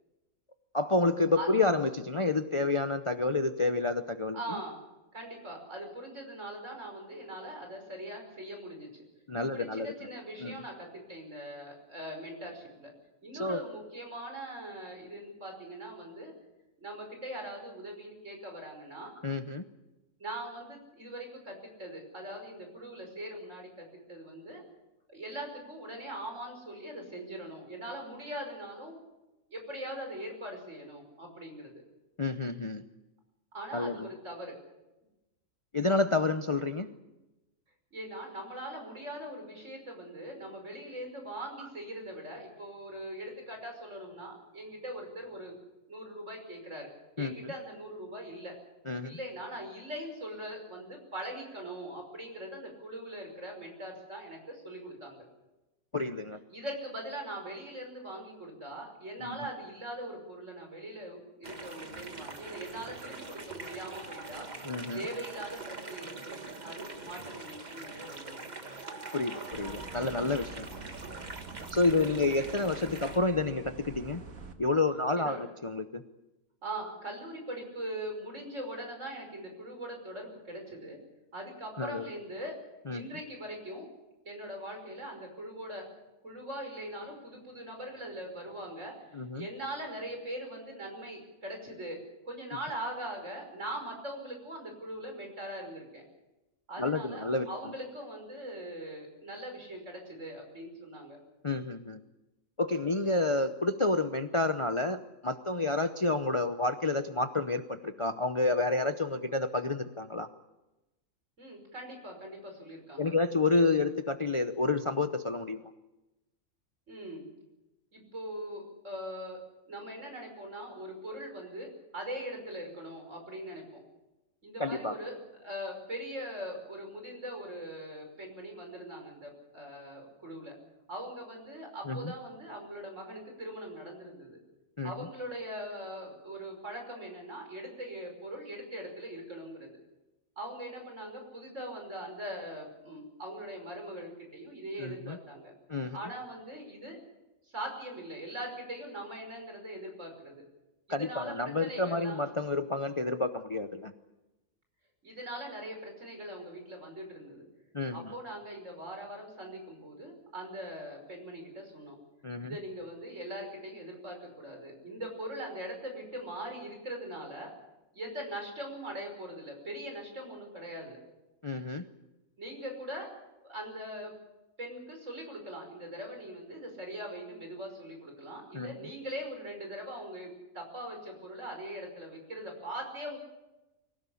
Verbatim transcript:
அப்போ உங்களுக்கு இப்ப புரிய அத் ஆரம்பிச்சுச்சுங்களா? எது தேவையான தகவல், எது தேவையில்லாத ஆ தகவல்ன்னு? கண்டிப்பா. அது புரிஞ்சதுனால தான் நான் வந்து என்னால அத சரியா செய்ய முடிஞ்சுச்சு. நல்லது, இப்படி சின்ன நல்லதுங்க. சின்ன ம். விஷயம் நான் கத்துக்கிட்டேன் இந்த அ மென்டார்ஷிப்ல. சோ இன்னொரு முக்கியமான இதுன்னு பார்த்தீங்கன்னா வந்து, நம்ம கிட்ட யாராவது உதவின்னு கேட்க வராங்கன்னா, ம்ஹ்ம். நான் வந்து இதுவரைக்கும் கத்துக்கிட்டது, அதாவது இந்த குழுவுல சேர முன்னாடி கத்துக்கிட்டது வந்து, எல்லாத்துக்கும் உடனே ஆமான்னு சொல்லி அத செஞ்சிரணும். என்னால முடியாதுன்னாலும், எப்படியாவது அத ஏற்பாடு செய்யணும் அப்படிங்கிறது. ம்ஹ்ஹ்ம். ஆனா அது நல்லது. ஒரு தவறு. எதனால தவறுன்னு சொல்றீங்க? ஏன்னா, நம்மளால முடியாத ஒரு விஷயத்த வந்து நம்ம வெளியிலேருந்து வாங்கி செய்யறத விட, இப்போ ஒரு எடுத்துக்காட்டா சொல்லணும்னா, என்கிட்ட ஒருத்தர் ஒரு ரூ. நூறு கேட்கிறாரு. என்கிட்ட ம்ஹ்ம். அந்த ரூ. நூறு இல்ல. ம்ஹ்ம். இல்லைன்னா, நான் இல்லைன்னு சொல்ற வந்து பழகிக்கணும் அப்படிங்கிறத அந்த குழுவுல இருக்கிற மென்டார்ஸ் தான் எனக்கு சொல்லிக் குடுத்தாங்க. புரியுதுங்க. இதற்கு பதிலா நான் வெளியிலிருந்து வாங்கி குடுத்தா, என்னால ம்ஹ்ம். அது இல்லாத ஒரு பொருள நான் வெளியில இருக்கிறவங்கட்டேருந்து வாங்கி, அத என்னால திருப்பி குடுக்க முடியாம போயிட்டா, ம்ஹ்ம். தேவையில்லாத பிரச்சனை ஏற்படும். அது மாற்றத்தை நோக்கி நான் போயிடுவேன். புரியுது, புரியுது. நல்ல நல்ல விஷயம். சோ இது நீங்க எத்தன வருஷத்துக்கு அப்புறம் இத நீங்க கத்துக்கிட்டீங்க? எவ்வளோ நாள் இத ஆச்சு உங்களுக்கு? ஆ கல்லூரி படிப்பு முடிஞ்ச உடனே தான் எனக்கு இந்த குழுவோட தொடர்பு கிடைச்சது. நல்லது. அதுக்கப்புறம்லேருந்து ம்ஹ்ம். இன்றைக்கு வரைக்கும் என்னோட வாழ்க்கையில அந்த குழுவோட குழுவா இல்லைனாலும் புது புது நபர்கள் அதுல வருவாங்க. ம்ஹ்ம். என்னால நெறைய பேரு வந்து நன்மை கிடைச்சது. கொஞ்ச ம்ஹ்ம். நாள் ஆக ஆக நான் மத்தவங்களுக்கும் அந்த குழுவுல மென்டாரா இருந்திருக்கேன். அதனால நல்லதுங்க. நல்ல விஷயம். அவங்களுக்கும் வந்து நல்ல விஷயம் கிடைச்சது அப்படின்னு சொன்னாங்க. ம்ஹ்ஹ்ம். ஓகே. நீங்க குடுத்த ஒரு மென்டார்னால, மத்தவங்க யாராச்சும் அவங்களோட வாழ்க்கையில ஏதாச்சும் மாற்றம் ஏற்பட்டிருக்கா? அவங்க வேற யாராச்சும் உங்ககிட்ட அத பகிர்ந்திருக்காங்களா? ம். கண்டிப்பா, கண்டிப்பா சொல்லியிருக்காங்க. எனக்கு ஏதாச்சும் ஒரு எடுத்துக்காட்டு, இல்ல எது ஒரு சம்பவத்த சொல்ல முடியுமா? ம். இப்போ அ நம்ம என்ன நெனைப்போம்னா, ஒரு பொருள் வந்து அதே இடத்துல இருக்கணும் அப்படின்னு நெனைப்போம். இந்த மாரி கண்டிப்பா. ஒரு அ பெரிய ஒரு முதிர்ந்த ஒரு பெண்மணி வந்திருந்தாங்க அந்த அ குழுவுல. அவங்க வந்து ம்ஹ்ம். அப்போதான் வந்து அவங்களோட மகனுக்கு திருமணம் நடந்திருந்தது. ம்ஹ்ம். அவங்களுடைய அஹ், ஒரு பழக்கம் என்னன்னா, எடுத்த எ பொருள் எடுத்த இடத்துல இருக்கணுங்கிறது. அவங்க என்ன பண்ணாங்க, புதிதா வந்த அந்த ம் அவங்களுடைய மருமகள் கிட்டயும் இதையே ம்ஹ்ம். எதிர்பார்த்தாங்க. ம்ஹ்ம். ஆனா வந்து இது சாத்தியம் இல்ல. எல்லார்கிட்டயும் நம்ம என்னங்கிறத எதிர்பார்க்கிறது. இதனால கண்டிப்பாங்க. நம்ம இருக்கிற மாரி பிரச்சனைகள்லாம் மத்தவங்க இருப்பாங்கன்ட்டு எதிர்பார்க்க முடியாதுல்ல. இதனால நெறைய பிரச்சனைகள் அவங்க வீட்ல வந்துட்டு இருந்தது. ம்ஹ்ம். அப்போ நாங்க இந்த வார வாரம் சந்திக்கும்போது, அந்த பெண்மணி கிட்ட சொன்னோம். ம்ஹ்ம். இத நீங்க வந்து எல்லார்கிட்டயும் எதிர்பார்க்கக் கூடாது. இந்த பொருள் அந்த இடத்த விட்டு மாறி இருக்கிறதுனால, எந்த நஷ்டமும் அடையப் போறதில்ல. பெரிய நஷ்டம் ஒண்ணும் கிடையாது. ம்ஹ்ம். நீங்க கூட அந்த பெண்ணுக்கு சொல்லிக் குடுக்கலாம். இந்த தடவ நீ வந்து இத சரியா வைன்னு மெதுவா சொல்லிக் குடுக்கலாம். இல்ல ம்ஹ்ம். நீங்களே ஒரு ரெண்டு தடவ அவங்க தப்பா வச்ச பொருள அதே இடத்துல வைக்கிறத பார்த்தே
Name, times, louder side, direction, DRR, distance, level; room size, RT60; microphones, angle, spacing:
voice 1, 0.7-4.4 9.3-9.9 10.4-10.6 13.3-13.6 19.2-19.6 32.2-32.8 33.7-34.1 35.7-36.9 47.2-47.3 48.9-49.2 55.9-56.4 59.2-59.4 64.6-65.0 69.1-70.7 71.7-74.2 74.6-76.0 81.8-82.1 82.9-83.2 89.1-89.5 96.8-97.5 101.4-102.0 102.6-110.3 113.0-115.6 124.6-125.0 131.8-132.1 134.8-134.9 144.8-145.2 145.7-146.0 150.9-153.9 157.7-158.1 162.2-162.6 171.4-171.8 178.5-178.7, left 3 dB, 30° left, 8 dB, 0.7 m, -29 dB
voice 2, 4.3-4.8 5.1-8.9 9.4-12.9 13.2-16.3 16.8-19.1 20.2-24.6 25.1-29.0 29.5-31.7 33.5-34.6 37.9-45.5 45.9-46.9 47.2-48.5 49.0-55.2 56.5-64.5 64.9-68.4 75.2-75.4 76.6-81.0 81.3-82.6 82.9-83.9 84.3-85.9 86.2-96.0 96.7-101.2 111.4-113.2 116.9-117.2 117.9-119.4 119.7-123.8 124.4-130.5 130.9-134.4 134.8-139.7 140.4-145.5 145.9-147.0 147.5-150.4 150.9-152.2 155.0-157.5 157.9-162.0 162.4-167.5 167.9-171.0 172.4-173.1 173.4-174.2 174.6-183.2, right 1 dB, 60° right, 3 dB, 6.0 m, -41 dB
sound 1, 61.4-73.2, right 3 dB, 30° right, 1.7 m, -43 dB
sound 2, 69.5-74.5, right 4 dB, 85° right, 2.3 m, -46 dB
24.5 x 16.5 x 8.5 m, 1.0 s
omnidirectional pair, 1.4 m